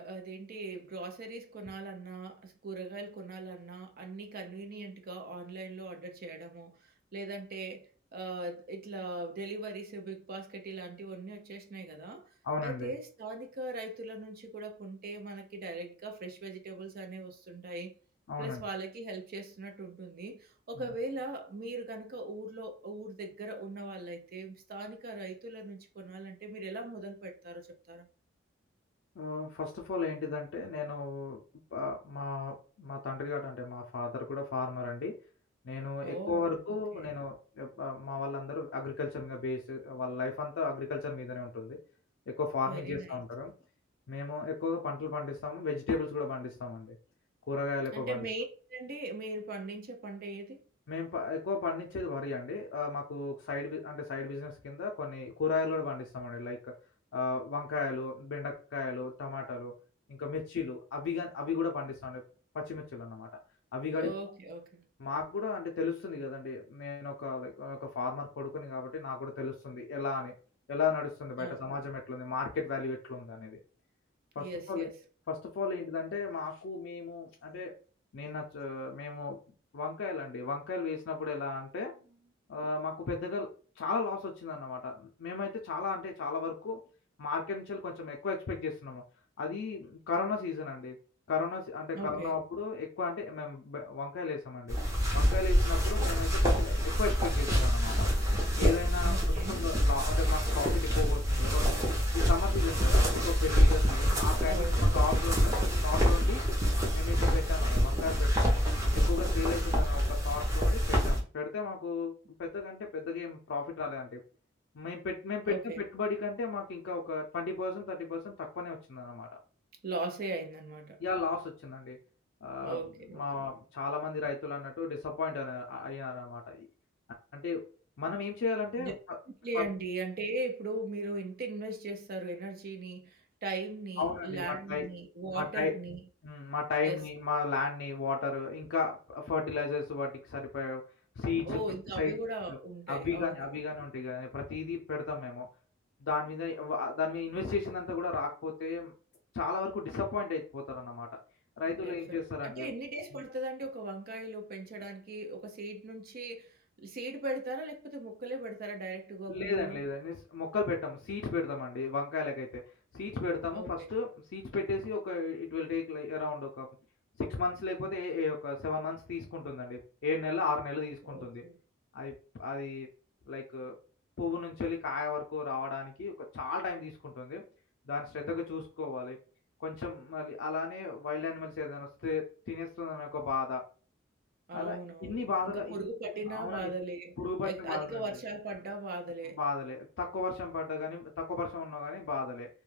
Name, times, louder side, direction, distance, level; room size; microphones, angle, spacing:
voice 1, 0.0-6.8 7.1-7.8 8.1-12.2 12.6-17.9 18.4-28.1 36.0-37.1 42.7-43.2 47.9-48.4 48.7-50.6 63.9-64.8 71.4-71.7 74.4-74.9 91.9-92.4 99.0-99.7 104.5-105.1 115.5-115.8 119.8-121.0 122.6-123.2 128.8-128.9 129.4-136.0 136.8-137.0 141.4-143.6 151.6-152.2 152.4-159.8 163.5-163.9 171.1-171.6 184.5-187.1 187.4-189.4, right 2 dB, 50° right, 0.5 m, -39 dB
voice 2, 12.4-12.9 18.3-18.6 20.7-20.9 29.2-31.4 31.7-35.1 35.6-41.8 42.3-43.5 44.1-47.0 47.5-48.3 50.9-56.7 57.1-59.7 60.1-62.2 62.5-63.3 63.7-64.1 65.0-70.3 70.7-73.6 74.4-74.9 75.3-77.7 78.1-79.4 79.7-81.9 82.5-83.5 83.8-86.8 87.2-89.0 89.4-91.0 91.3-94.8 95.1-98.1 98.6-99.2 99.5-101.6 102.1-104.7 104.9-105.5 105.8-106.4 106.9-108.6 109.1-114.2 114.7-119.3 121.0-122.0 122.4-122.8 123.1-126.7 127.3-127.6 128.0-128.9 129.5-129.6 134.0-134.9 135.3-135.7 136.2-140.8 141.2-141.6 142.0-142.1 142.5-142.6 142.9-145.5 146.0-148.9 149.3-151.1 151.6-152.7 159.3-162.6 162.9-166.7 167.2-171.4 171.9-172.1 172.4-172.9 173.3-173.7 174.2-177.4 177.9-179.2 179.6-183.6 184.5-185.8 186.3-186.7 187.2-188.0 189.3-192.5, left 4 dB, 70° left, 0.4 m, -35 dB
sound 1, 94.7-111.2, equal, 15° right, 0.7 m, -27 dB
2.3 x 2.2 x 3.1 m
head